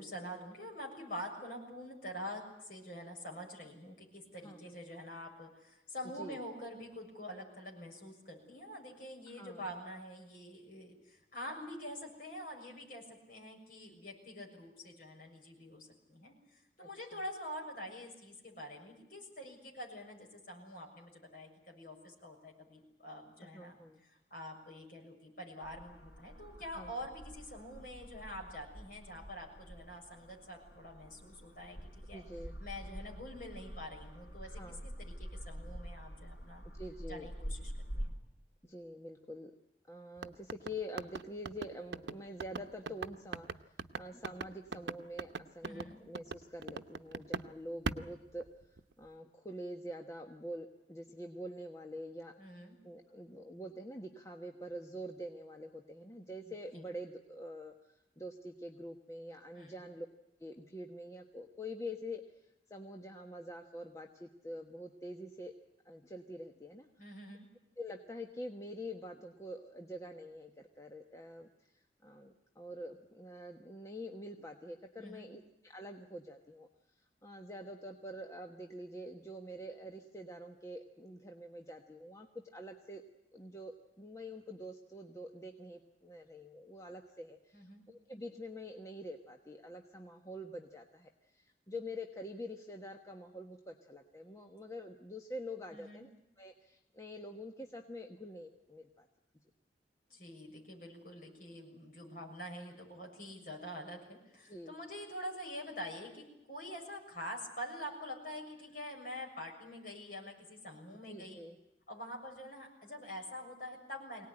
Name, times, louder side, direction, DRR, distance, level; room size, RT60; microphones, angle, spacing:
voice 1, 0.0-16.3 16.8-23.8 24.0-31.8 32.1-32.2 32.6-36.6 37.1-38.1 45.6-46.0 52.4-52.8 56.7-56.8 59.5-59.8 67.0-67.5 75.0-75.3 87.5-87.8 95.7-96.0 100.1-111.4 111.9-114.3, equal, 50° left, 1 dB, 6.8 m, -46 dB
voice 2, 9.3-9.7 16.8-17.2 23.4-24.0 26.7-26.9 32.1-32.6 34.4-35.1 36.7-37.3 38.6-39.5 39.9-60.1 60.4-65.5 65.8-66.9 67.8-76.7 77.0-83.0 83.3-99.1 104.5-104.7 111.1-111.6, equal, 15° left, 2 dB, 1.3 m, -46 dB
sound 1, 25.6-38.1, equal, 70° left, 5.8 m, -46 dB
sound 2, 40.2-47.5 47.9-48.9, right 4 dB, 85° right, 0.9 m, -40 dB
24.0 x 18.5 x 9.9 m, 0.90 s
head